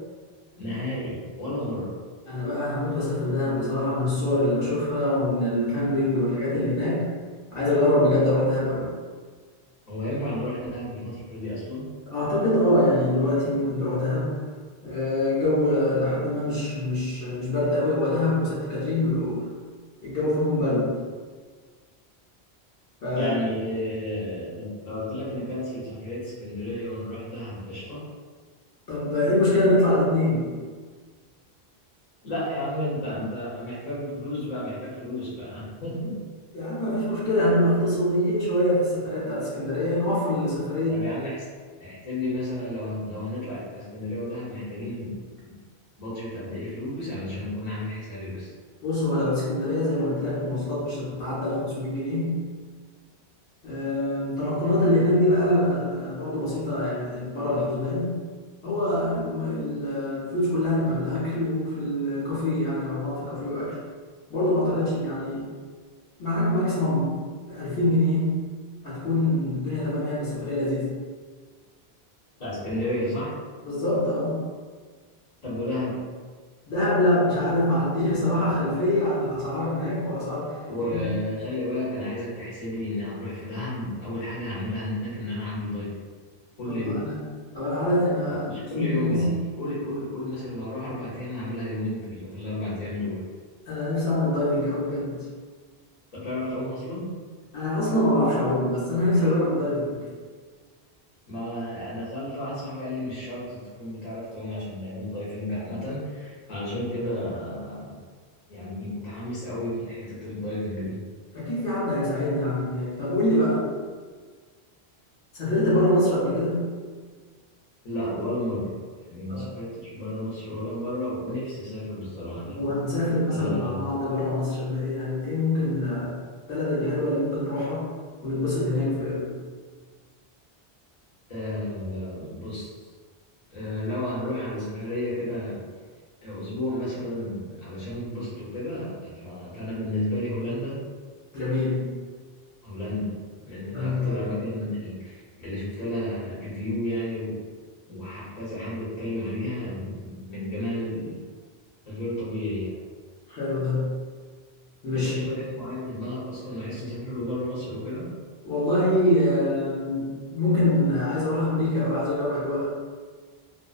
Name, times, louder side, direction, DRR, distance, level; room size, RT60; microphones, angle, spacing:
voice 1, 0.6-1.9 9.9-11.9 23.2-28.0 32.2-36.2 40.9-41.4 41.8-45.5 46.0-48.5 72.4-73.3 75.4-76.0 80.7-86.0 86.6-87.1 88.3-93.2 96.1-97.1 101.3-108.0 108.5-111.0 117.8-118.7 119.1-122.7 123.3-123.9 131.3-132.9 133.5-135.6 136.2-140.8 142.6-143.2 143.5-147.4 147.9-151.2 151.9-152.8 154.9-158.1, left 1 dB, 45° left, -9 dB, 0.9 m, -32 dB
voice 2, 2.3-7.1 7.5-8.9 12.1-14.3 14.8-19.4 20.0-21.0 23.0-23.3 28.9-30.6 36.5-41.0 48.8-52.5 53.6-58.2 58.6-63.8 64.3-65.5 66.2-67.2 67.5-68.4 68.8-70.9 73.6-74.4 76.7-80.6 80.9-81.1 86.6-87.1 87.5-89.4 93.7-95.2 97.5-100.0 111.3-113.7 115.3-116.7 119.3-119.5 122.5-126.2 126.5-127.9 128.2-129.3 141.3-141.9 143.7-144.2 153.3-153.9 154.8-155.2 158.4-162.7, left 1 dB, 70° left, -9 dB, 1.0 m, -24 dB
2.6 x 2.0 x 2.3 m, 1.5 s
omnidirectional pair, 1.0 m